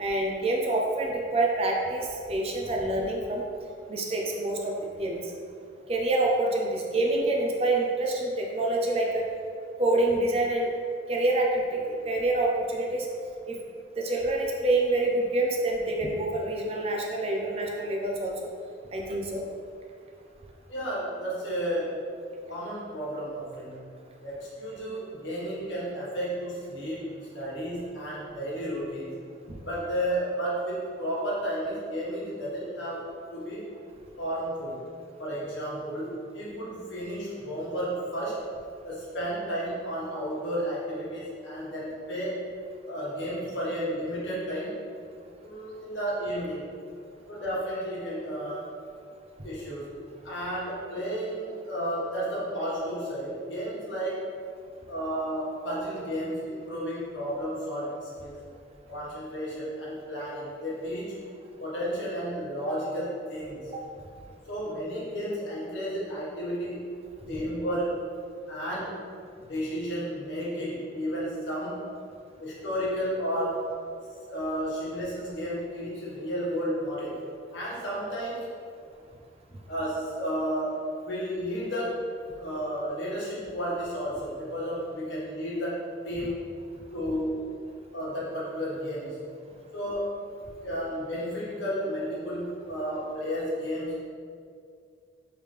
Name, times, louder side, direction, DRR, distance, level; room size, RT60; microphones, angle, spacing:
voice 1, 0.0-3.4 3.9-4.7 5.0-5.3 5.9-9.2 9.8-10.7 11.1-13.1 13.5-13.6 14.0-18.5 18.9-19.5 29.5-29.6 63.7-63.8, right 2 dB, 30° right, -1 dB, 0.5 m, -27 dB
voice 2, 20.7-22.0 22.5-23.9 24.2-29.2 29.7-33.6 34.2-34.8 35.2-38.5 38.8-42.4 42.9-44.8 45.2-46.6 47.3-48.7 49.4-49.9 50.2-54.3 54.9-58.4 58.9-61.2 61.6-63.7 64.5-66.9 67.3-68.0 68.5-69.0 69.4-71.8 72.4-73.6 74.3-77.2 77.5-78.4 79.7-82.0 82.4-86.5 86.9-87.4 87.9-89.2 89.7-90.2 90.6-94.0, equal, 75° left, -7 dB, 1.4 m, -32 dB
4.6 x 3.5 x 3.2 m, 2.3 s
head